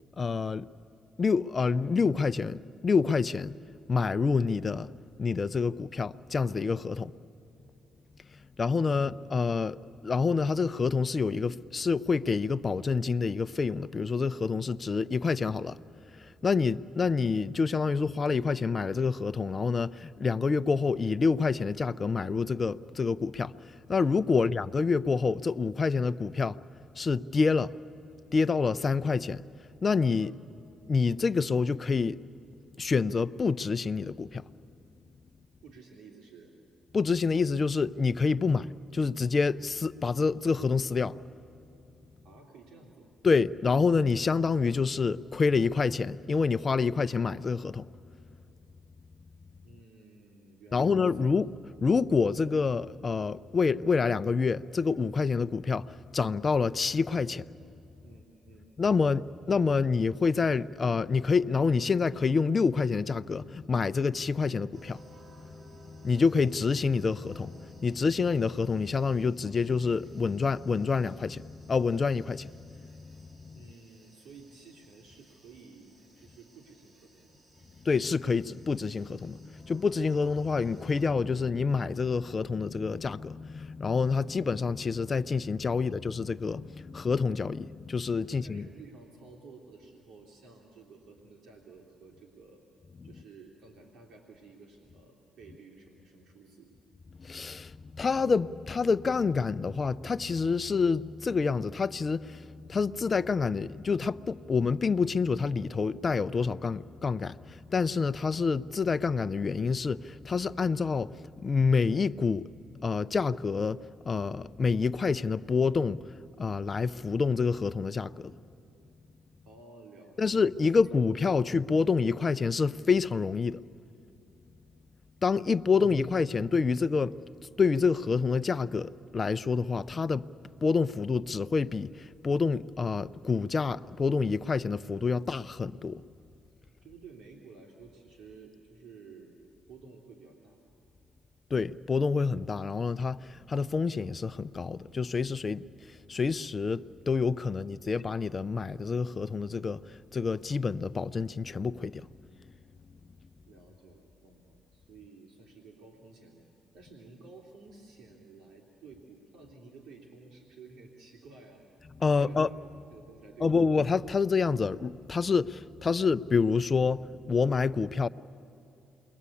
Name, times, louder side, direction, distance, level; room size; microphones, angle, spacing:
voice 1, 0.2-0.7 1.2-3.5 3.9-4.9 5.2-7.2 8.3-15.8 16.1-26.6 27.0-27.7 28.3-29.4 29.8-30.3 30.9-32.2 32.8-34.4 36.9-41.2 43.2-47.9 50.7-51.5 51.8-57.5 58.8-73.6 77.8-88.7 97.2-112.5 112.8-118.3 120.2-123.6 125.2-127.2 127.6-130.3 130.6-136.0 141.5-152.1 162.0-162.5 163.4-168.1, left 5 dB, 35° left, 0.6 m, -27 dB
voice 2, 35.6-36.5 42.2-43.1 49.6-51.1 58.0-58.7 73.5-77.3 85.9-86.1 88.2-92.6 93.0-96.7 119.4-120.4 136.8-139.3 139.7-140.6 147.4-148.0 153.5-156.5 156.7-163.7, right 4 dB, 80° right, 2.8 m, -53 dB
sound 1, 64.7-81.0, right 1 dB, 40° right, 3.6 m, -59 dB
29.0 x 22.5 x 8.5 m
cardioid pair, 90°, 0 cm